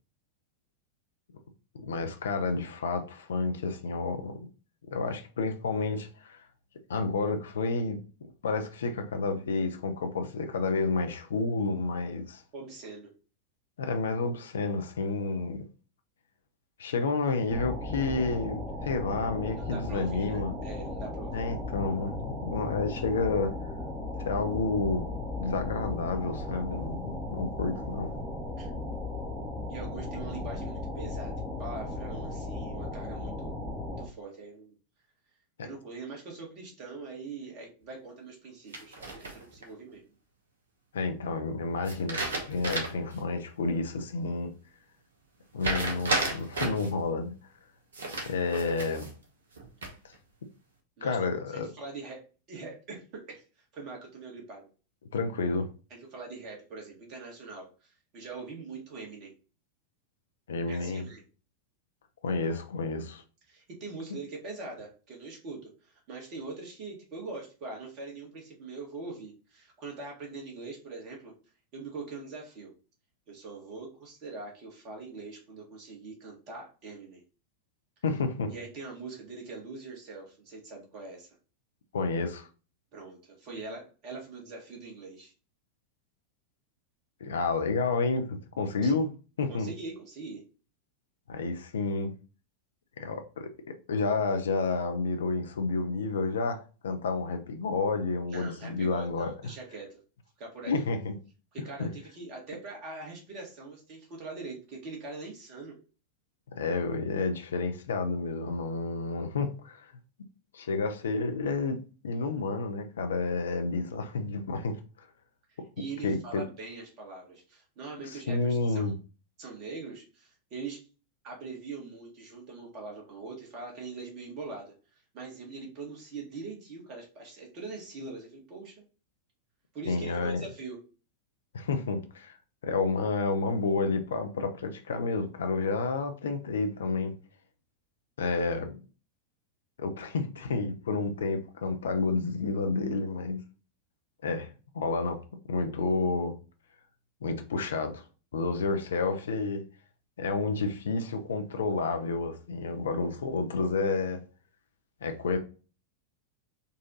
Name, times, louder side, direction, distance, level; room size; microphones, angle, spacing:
voice 1, 1.7-4.4 4.9-6.4 6.9-8.0 8.4-12.4 13.8-15.7 16.8-20.6 21.3-23.5 24.2-25.1 25.4-28.1 40.9-42.2 42.5-44.5 45.5-47.3 48.2-49.1 51.0-51.7 55.1-55.7 60.5-61.1 62.2-63.2 78.0-78.5 81.9-82.5 87.2-89.1 89.4-89.7 91.3-92.1 93.0-93.5 93.9-99.3 100.7-101.1 101.8-101.9 106.5-109.9 110.5-111.8 112.0-114.8 116.0-116.4 118.3-118.9 129.9-130.4 131.5-132.4 132.6-137.1 138.2-138.8 139.8-143.4 144.2-144.5 144.7-145.2 145.4-146.4 147.2-148.0 148.3-149.6 150.2-154.2 155.0-155.4, left 3 dB, 65° left, 0.6 m, -30 dB
voice 2, 12.5-13.1 19.6-21.5 28.6-28.7 29.7-33.6 34.0-34.7 35.6-40.0 51.0-51.2 51.5-53.4 53.7-54.7 55.9-59.3 60.7-61.2 63.5-71.3 71.7-72.7 73.3-77.2 78.5-81.3 82.9-85.3 88.8-88.9 89.5-90.4 98.3-100.0 100.4-100.7 101.5-105.8 115.5-118.9 119.4-120.8 121.2-128.8 129.7-130.8, right 3 dB, 40° right, 1.6 m, -43 dB
sound 1, 17.5-34.1, left 2 dB, ahead, 0.9 m, -36 dB
sound 2, 38.7-39.7 41.9-43.1 43.5-43.6 45.6-46.9 47.9-49.1 49.6-50.2, right 2 dB, 70° right, 0.9 m, -33 dB
4.0 x 2.5 x 3.8 m
figure-of-eight pair, 90°, 0 cm